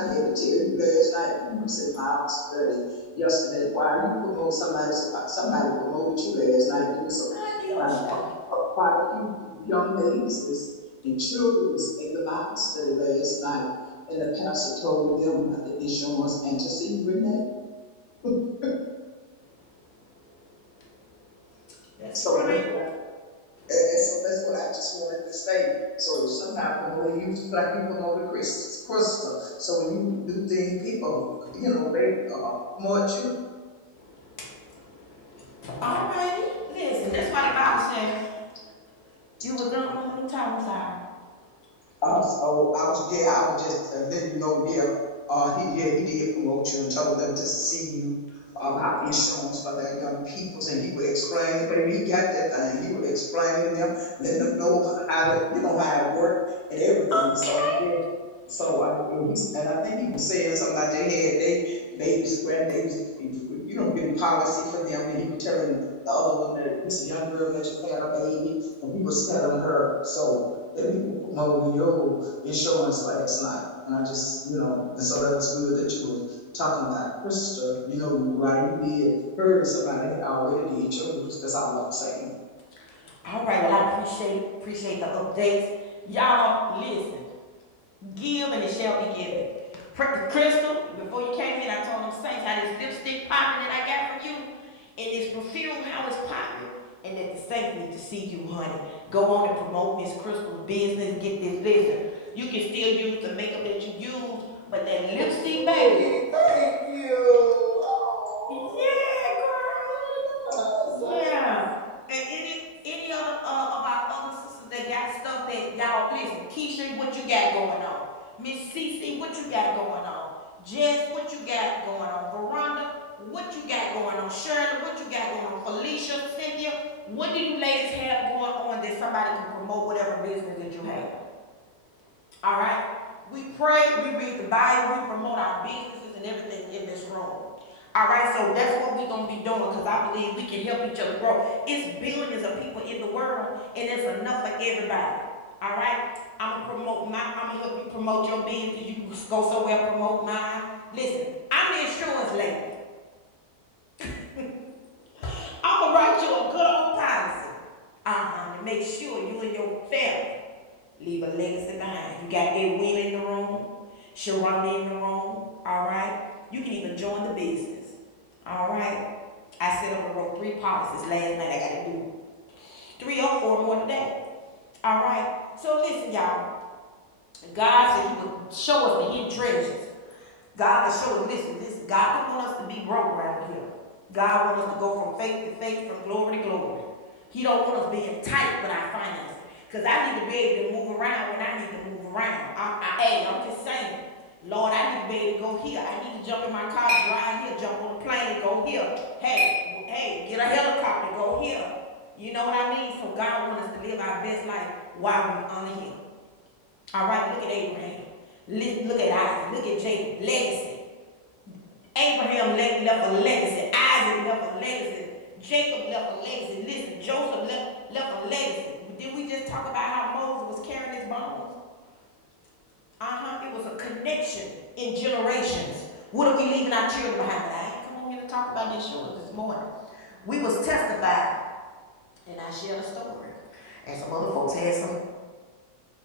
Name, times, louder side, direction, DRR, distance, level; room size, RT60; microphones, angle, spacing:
voice 1, 0.0-2.8 3.1-8.2 8.5-10.7 11.0-13.6 14.1-17.4 18.2-18.4 22.2-22.8 23.7-25.7 26.0-31.2 31.5-33.3 42.0-44.9 45.3-48.1 48.5-56.3 56.7-58.0 58.5-65.8 66.1-68.5 68.8-70.4 70.7-76.2 76.5-79.1 79.4-82.3, left 1 dB, 90° left, -5 dB, 1.8 m, -25 dB
voice 2, 7.3-8.2 20.8-20.9 21.7-22.6 23.6-23.7 33.9-38.3 39.4-41.0 57.1-57.8 82.8-87.3 88.0-89.3 89.9-96.7 97.0-106.0 108.5-110.0 110.9-111.7 112.1-112.6 112.8-118.0 118.4-120.3 120.6-122.9 123.2-131.2 132.4-132.8 133.3-145.2 145.6-146.0 146.4-150.7 150.9-152.7 154.0-154.5 155.1-157.5 158.0-160.3 161.0-163.6 164.0-166.1 166.5-167.8 168.5-169.0 169.6-172.0 172.5-174.1 174.8-175.3 175.6-176.4 177.4-179.8 180.1-183.7 184.1-186.8 187.3-194.0 194.4-201.7 202.2-204.7 204.9-205.9 206.9-208.1 208.5-210.8 211.5-211.6 211.9-215.0 215.3-221.5 223.0-231.4 232.3-234.9, left 2 dB, 65° left, -3 dB, 1.3 m, -27 dB
voice 3, 105.2-108.9 109.9-111.4, right 3 dB, 75° right, -3 dB, 0.7 m, -24 dB
sound 1, 196.1-200.4, left 2 dB, 55° right, 1.1 m, -31 dB
4.0 x 2.3 x 4.1 m, 1.5 s
omnidirectional pair, 1.9 m